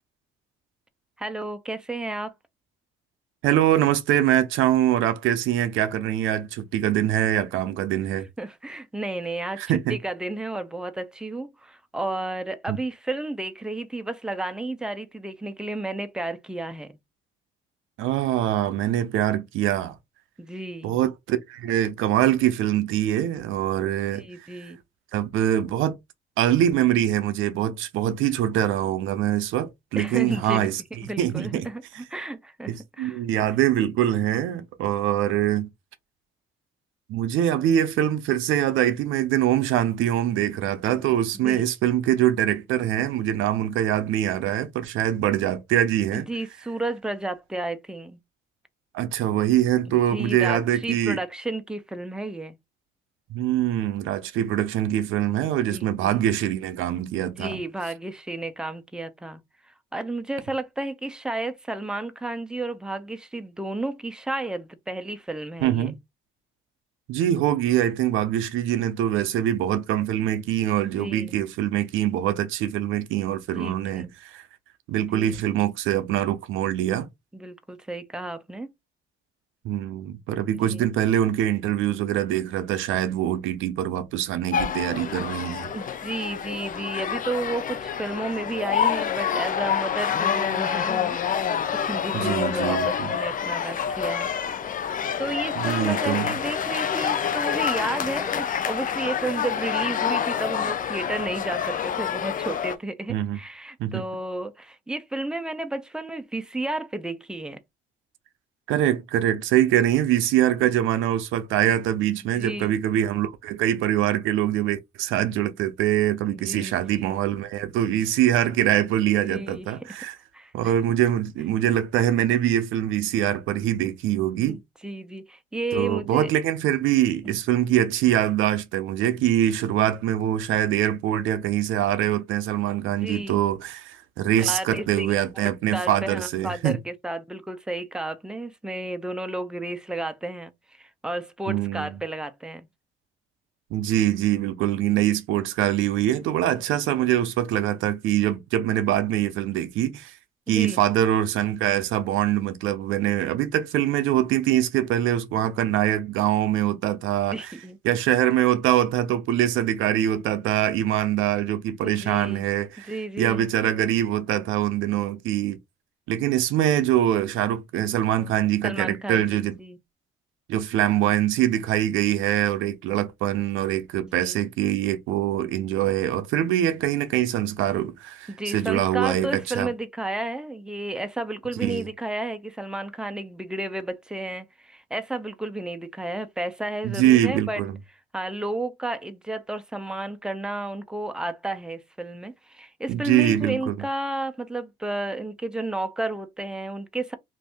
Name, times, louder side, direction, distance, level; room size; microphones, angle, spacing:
voice 1, 1.2-2.3 8.4-9.6 9.9-17.0 20.4-21.0 24.2-24.8 30.0-30.7 31.0-32.7 33.0-33.2 41.4-41.7 46.1-48.2 49.9-52.6 55.7-56.2 57.4-59.4 59.9-65.9 70.8-71.3 73.5-74.1 75.1-75.4 77.3-78.7 80.6-80.8 85.7-91.2 91.7-94.3 94.8-107.6 112.4-112.7 116.3-117.1 119.2-120.0 120.3-120.7 124.5-126.3 127.2-127.4 133.0-133.4 134.4-140.5 140.8-142.7 150.5-150.8 157.3-157.8 161.8-162.5 162.9-163.4 168.6-169.8 174.1-174.4 178.3-187.6 188.1-197.2, right 2 dB, 5° right, 0.5 m, -32 dB
voice 2, 3.4-8.3 9.6-10.0 12.7-12.8 18.0-20.0 20.8-24.2 24.6-24.7 25.1-26.0 26.4-30.8 31.2-31.7 32.7-35.7 37.1-46.3 48.9-51.2 53.3-57.6 65.6-66.0 67.1-74.4 74.9-77.1 79.6-85.7 92.1-93.1 95.6-96.3 103.1-103.4 103.8-104.0 108.7-120.2 120.5-124.6 125.7-136.8 141.5-141.9 143.7-150.2 150.5-157.5 157.8-165.6 166.1-169.5 170.5-179.7 181.6-181.9 186.8-187.7 192.9-193.8, right 12 dB, 90° right, 0.5 m, -23 dB
sound 1, 84.5-102.8, left 8 dB, 45° left, 0.5 m, -27 dB
2.6 x 2.6 x 3.4 m
cardioid pair, 90°, 20 cm